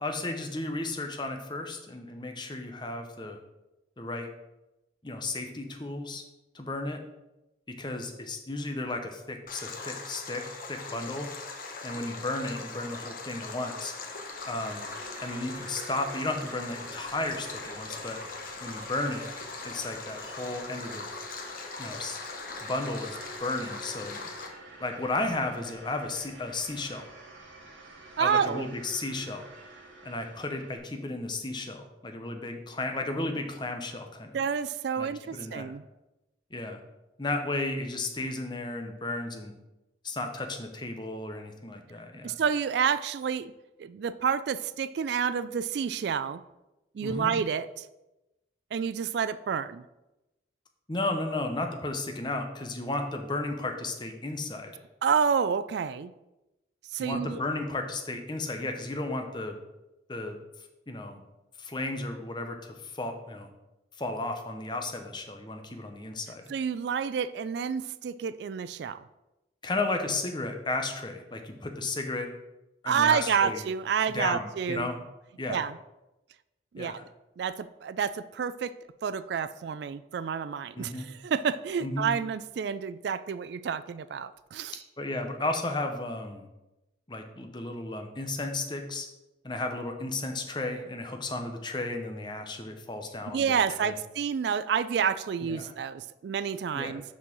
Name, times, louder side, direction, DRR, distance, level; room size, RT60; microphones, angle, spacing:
voice 1, 0.0-3.4 4.0-4.3 5.0-6.2 6.5-7.0 7.7-11.3 11.8-13.9 14.5-14.9 15.2-18.2 18.6-19.3 19.6-21.1 21.8-22.2 22.6-24.2 24.8-27.0 28.2-29.5 30.0-34.4 34.9-35.7 36.5-36.8 37.2-39.5 40.0-42.4 47.0-47.3 50.9-54.7 57.0-59.6 60.1-60.4 60.9-61.2 61.6-63.5 64.0-66.5 69.6-72.3 72.8-73.6 74.1-75.0 75.4-75.6 76.8-77.0 80.8-81.1 81.8-82.1 85.0-86.5 87.1-89.1 89.4-93.9 95.4-95.7 96.7-97.0, left 2 dB, 25° left, 4 dB, 0.8 m, -34 dB
Stream, 9.5-24.5, left 4 dB, 45° left, 1.1 m, -41 dB
dynamic space, 13.8-30.8, right 3 dB, 80° right, 2.1 m, -49 dB
voice 2, 28.2-28.7 34.3-35.8 42.2-43.5 43.8-46.4 46.9-47.9 48.7-49.8 55.0-56.1 56.9-57.4 66.5-69.0 72.9-74.9 75.5-75.8 76.7-77.0 77.4-78.7 79.0-84.8 93.3-97.0, right 7 dB, 60° right, 14 dB, 0.3 m, -29 dB
6.2 x 5.5 x 6.0 m, 0.97 s
head